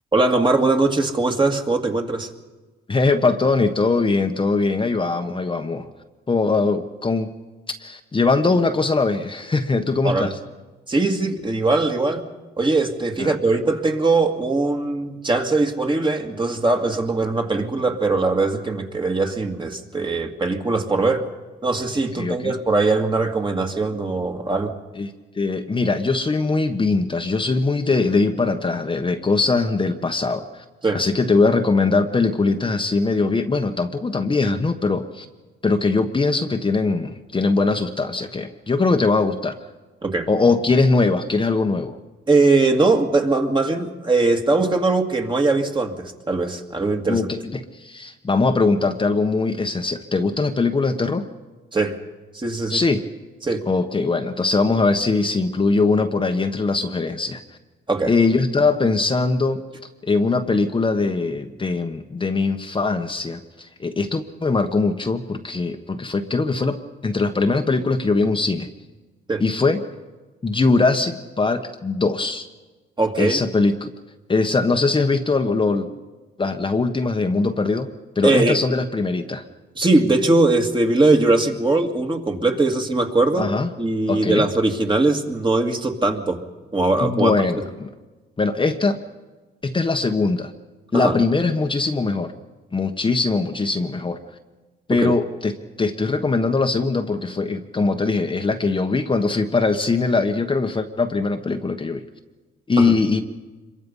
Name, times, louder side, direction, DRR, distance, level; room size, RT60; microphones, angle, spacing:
voice 1, 0.1-2.3 10.0-10.3 10.9-12.3 12.6-21.2 21.6-24.7 30.8-31.0 40.0-40.3 42.3-47.3 51.7-52.0 52.3-52.8 53.4-53.6 57.9-58.1 69.3-69.4 73.0-73.4 78.2-78.6 79.8-83.5 83.8-86.4 86.7-87.3 90.9-91.2 95.0-95.2 102.8-102.9, right 3 dB, 25° right, 3 dB, 2.2 m, -20 dB
voice 2, 2.9-5.9 6.3-7.3 7.8-10.3 13.2-13.3 22.2-22.5 25.0-30.6 30.9-35.2 35.6-39.6 40.3-42.0 47.1-51.2 52.7-53.0 53.7-57.4 58.1-59.6 60.0-68.7 69.4-69.8 70.4-72.5 73.2-73.9 74.3-75.9 76.4-77.9 78.1-79.4 83.4-83.7 84.1-84.5 87.0-87.9 88.4-89.0 89.6-90.5 90.9-92.3 92.7-94.2 94.9-95.5 95.8-102.0 102.7-103.2, left 3 dB, 25° left, 5 dB, 1.2 m, -21 dB
26.0 x 23.0 x 5.5 m, 1.2 s
cardioid pair, 90°, 20 cm